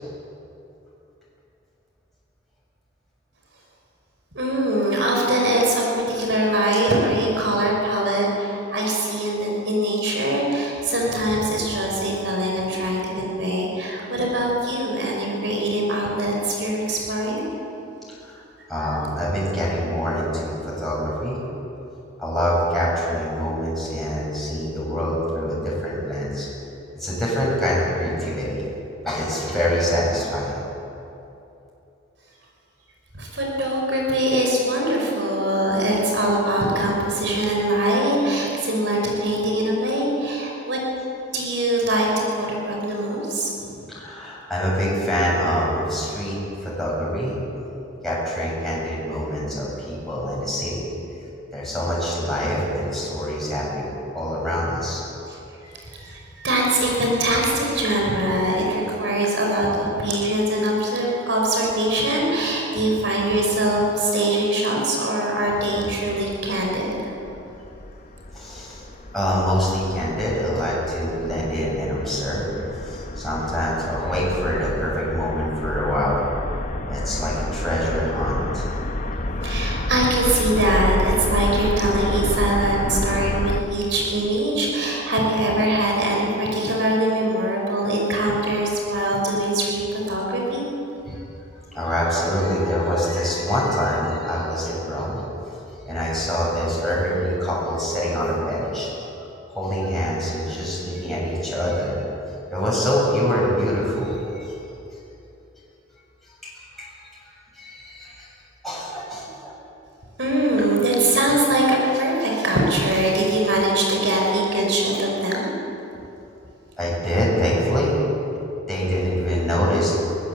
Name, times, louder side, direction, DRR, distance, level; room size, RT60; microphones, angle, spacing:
voice 1, 4.4-17.4 33.1-40.8 41.3-43.8 55.3-55.4 55.9-67.0 79.4-90.7 92.6-92.8 110.2-115.5, right 1 dB, 65° right, 0 dB, 5.4 m, -22 dB
voice 2, 18.7-21.4 22.2-26.5 26.9-28.6 29.0-30.6 43.9-46.4 46.6-47.4 48.0-50.9 51.5-55.0 65.2-65.3 68.3-68.8 69.1-72.5 72.8-76.2 76.9-78.7 91.1-91.2 91.7-95.2 95.9-98.9 99.5-102.0 102.5-104.5 106.4-106.5 106.8-106.9 107.5-108.3 108.6-109.6 116.8-117.9 118.7-119.9, equal, ahead, -7 dB, 7.8 m, -25 dB
sound 1, 66.2-83.6, left 1 dB, 40° left, 1.1 m, -29 dB
23.5 x 20.0 x 8.7 m, 2.8 s
head